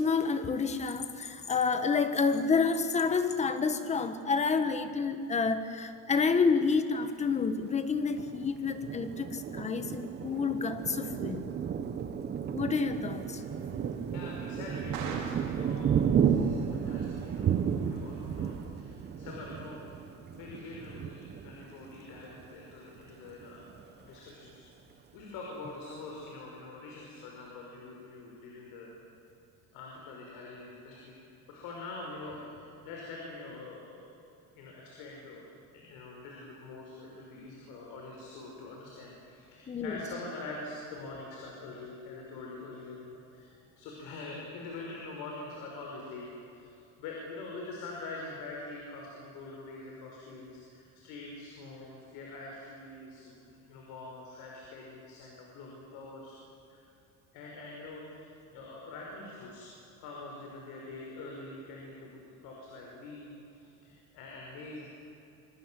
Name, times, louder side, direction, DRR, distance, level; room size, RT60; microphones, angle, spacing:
voice 1, 0.0-11.5 12.5-13.4 39.7-40.0, left 5 dB, 20° left, 10 dB, 1.4 m, -29 dB
Thunder, 8.1-22.5 23.0-23.1 23.4-24.0, right 7 dB, 30° right, 1.2 m, -33 dB
sound 1, 12.9-18.6, right 6 dB, 75° right, 5.5 m, -46 dB
voice 2, 14.1-28.9 29.7-34.3 34.5-35.5 35.7-53.4 53.7-56.4 56.7-56.8 57.3-59.7 60.0-64.9, left 3 dB, 70° left, -1 dB, 5.8 m, -45 dB
26.5 x 25.0 x 7.8 m, 2.8 s
cardioid pair, 165°, 35 cm